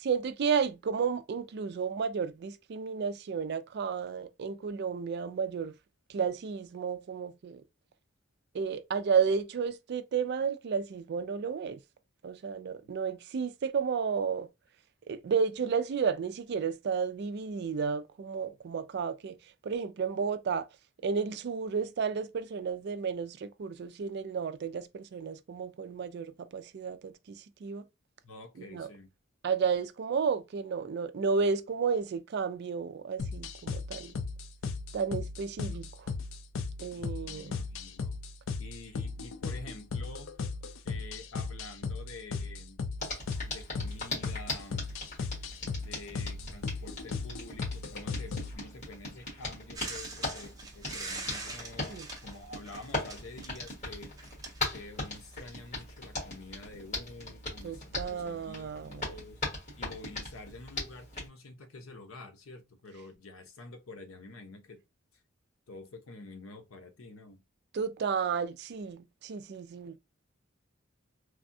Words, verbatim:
Siento que hay como incluso mayor discriminación acá en Colombia, mayor clasismo, como que eh, allá de hecho este tema del clasismo no lo ves. O sea, no, no existe como... eh, De hecho, la ciudad ni siquiera está dividida como, como acá, que por ejemplo en Bogotá, en el sur están las personas de menos recursos y en el norte las personas como con mayor capacidad adquisitiva. Ah, ok, No. sí. Allá es como que no, no, no ves como ese cambio así como tan, tan específico. Eh, Entiendo. Y, y, por ejemplo, eh, hablando de, de comida, de transporte público, ¿cómo se, cómo se fue en ese cambio pues, que se, que se mencionó? mm, Como hablábamos hace días, que, que uno extraña mucho la comida de uno, como estar pues total. amigos y movilizarse en un lugar que uno sienta que es el hogar, ¿cierto? Pero ya estando por allá, me imagino que todo fue como muy nuevo para ti, ¿no? Total, sí, sí, sí, sí.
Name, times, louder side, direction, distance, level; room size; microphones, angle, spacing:
voice 1, 0.0-5.7 6.1-7.6 8.5-11.8 12.2-14.5 15.1-19.4 19.6-20.7 21.0-27.8 28.7-28.9 29.4-34.2 34.9-36.1 36.8-37.6 51.9-52.1 57.6-59.1 67.7-70.0, right 6 dB, 55° right, 0.3 m, -32 dB
voice 2, 28.2-29.1 37.0-38.2 38.6-40.3 40.8-42.8 43.5-44.9 45.8-54.2 54.7-59.4 59.8-64.8 65.7-67.4, left 2 dB, 90° left, 0.8 m, -48 dB
sound 1, 33.2-48.6, left 4 dB, 65° left, 0.4 m, -37 dB
Hands, 43.0-61.3, left 2 dB, 35° left, 1.5 m, -40 dB
sound 2, 49.8-55.5 56.4-56.5, right 3 dB, 20° right, 0.6 m, -43 dB
3.3 x 2.2 x 2.6 m
head